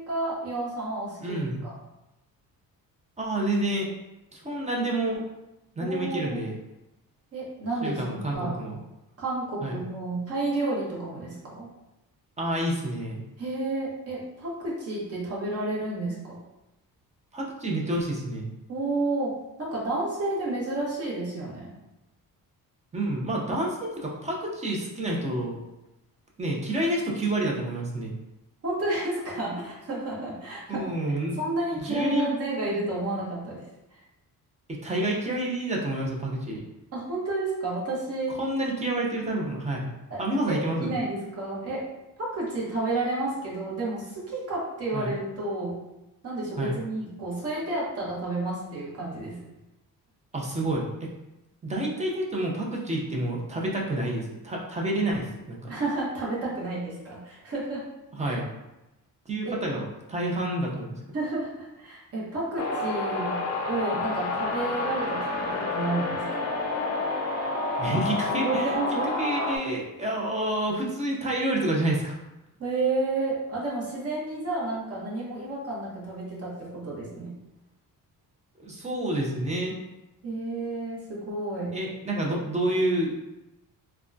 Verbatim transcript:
が岩尾さんはお好きですうん。か？ああ、全然、基本何でも、何でもいけるんおー、で、え、何で中華も韓すか？国も。韓はい。国のタイ料理とかもですか？ああ、いいっすね。へえ、え、パクチーって食べられるんですか？パクチーめっちゃ美味しいっすね。おー、なんか男性で珍しいですよね。うん。まあ、男性っていうか、パクチー好きな人、ね、嫌いな人きゅう割だと思いますね。本当ですか？ うそん。んなに嫌いな税がいると思わなかったです。え、大概嫌いだと思いますよ、パクチー。あ、本当ですか？私、こんなに嫌われてる食べ物、はい。あ、美穂さんいけます？え、いないですか？え、パクチー食べられますけど、でも好きかって言われはい。ると、なんでしょう、はい。別に、こう、添えてあったら食べますっていう感じです。あ、すごい。え、大体で言うともうパクチーってもう食べたくないです。た、食べれないです。なんか。食べたくないんですか？はい。っていうえ、方が大半だと思うんですよ。え、パクチーをなんか食べられたきっかけとか何なんですか？え、きっかけ、覚えてます？きっかけ、いやー、普通にタイ料理とかじゃないですか。ええー、あ、でも自然にじゃあなんか何も違和感なく食べてたってことですね。そうですね。ええー、すごい。え、なんかど、どういう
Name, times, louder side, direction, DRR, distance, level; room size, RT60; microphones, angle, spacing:
voice 1, 0.0-1.7 5.8-6.4 7.3-8.5 9.2-11.7 13.4-16.4 18.7-21.7 28.6-30.8 31.4-33.6 33.9-34.0 36.9-38.4 40.1-40.2 40.5-41.9 42.2-45.8 46.2-49.4 55.7-57.9 58.2-58.4 59.5-59.6 61.1-63.4 63.7-66.4 68.4-69.1 72.6-77.3 80.2-81.7, right 2 dB, 40° right, -5 dB, 1.0 m, -31 dB
voice 2, 1.2-1.6 3.2-3.9 4.3-5.2 5.8-6.6 7.8-8.8 9.6-9.8 12.4-13.2 17.3-18.5 22.9-25.6 26.4-28.1 30.7-31.4 31.8-32.3 34.7-36.6 38.3-39.9 40.2-41.0 44.9-45.1 46.6-46.8 50.3-51.1 51.6-55.7 58.1-58.5 59.3-61.0 67.8-72.2 78.6-79.7 81.7-83.1, right 1 dB, 20° right, -2 dB, 0.5 m, -29 dB
sound 1, 62.6-69.6, left 2 dB, 45° left, 0.4 m, -29 dB
3.4 x 2.2 x 2.5 m, 0.95 s
cardioid pair, 125°, 37 cm